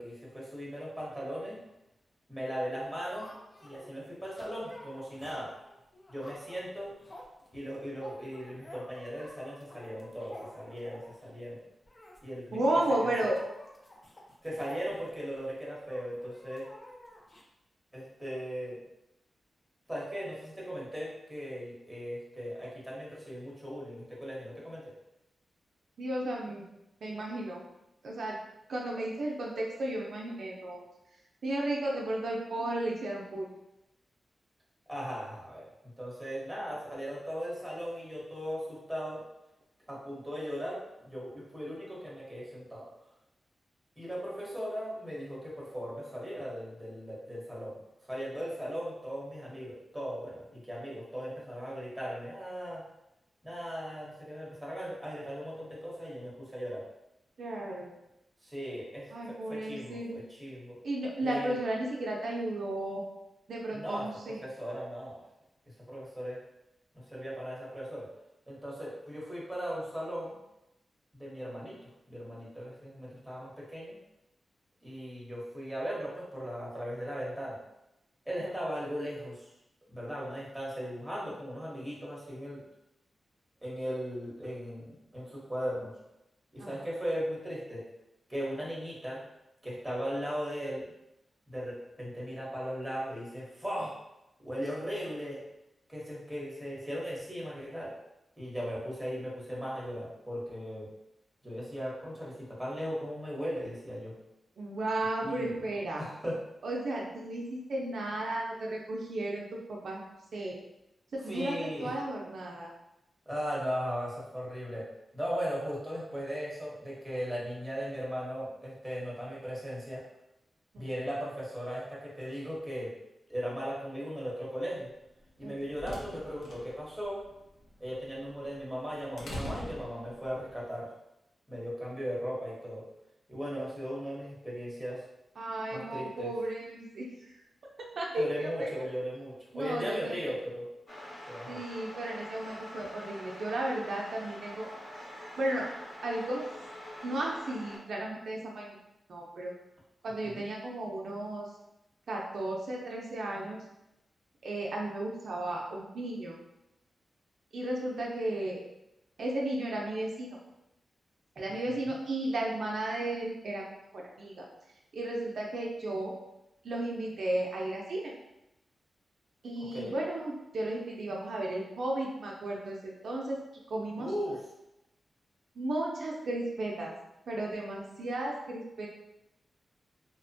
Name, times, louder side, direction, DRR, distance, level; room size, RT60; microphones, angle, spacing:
voice 1, 0.0-1.6 2.3-3.3 3.6-5.5 6.1-6.9 7.5-11.6 12.2-12.6 13.0-13.1 14.4-16.7 17.9-18.8 19.9-24.9 34.9-39.2 39.9-42.9 44.0-47.7 48.1-52.8 53.4-56.8 58.4-60.8 61.2-61.6 63.7-65.2 65.9-66.4 67.1-68.1 68.5-70.4 71.1-71.8 72.1-74.0 74.8-77.6 78.3-79.5 79.9-82.6 83.6-85.9 86.5-87.9 88.3-89.2 89.6-90.8 91.5-93.9 94.4-95.4 95.9-97.9 98.4-100.9 101.4-104.1 105.2-105.7 106.0-106.4 111.3-111.9 113.3-114.9 115.1-120.0 120.8-122.9 123.3-124.9 125.4-127.2 127.8-130.9 131.5-132.9 133.3-135.0 135.7-136.3 138.2-140.7 141.3-141.6 150.2-150.4 161.7-162.0 169.7-169.9 174.0-174.4, equal, 5° right, -6 dB, 0.9 m, -38 dB
small creature eats meat or something full, 2.8-11.3 11.8-12.2 12.5-12.6 12.8-15.4 15.9-17.4, left 1 dB, 25° left, 0.4 m, -51 dB
voice 2, 12.5-13.4 26.0-26.6 27.0-27.6 28.0-28.4 28.7-30.8 31.4-33.5 57.4-57.9 59.1-60.2 60.8-63.0 63.5-64.4 78.4-78.5 86.6-86.7 104.6-106.1 106.6-110.0 110.3-110.6 111.1-112.7 120.7-120.8 125.4-125.6 135.4-137.3 138.0-138.7 139.5-140.1 141.5-144.7 145.4-145.7 146.0-146.5 147.0-148.7 149.1-149.5 150.0-151.5 152.1-153.6 154.4-156.3 157.5-158.6 159.2-160.3 161.4-163.7 163.9-164.5 164.9-166.1 166.6-168.1 169.4-173.4 173.7-174.1 175.6-176.9 177.3-178.9, right 1 dB, 70° right, -2 dB, 0.4 m, -34 dB
sound 1, 125.3-130.5, equal, 75° left, 0.6 m, -44 dB
sound 2, 140.9-147.8, left 1 dB, 40° left, 0.9 m, -45 dB
2.9 x 2.1 x 2.6 m, 0.89 s
wide cardioid pair, 120°, 0 cm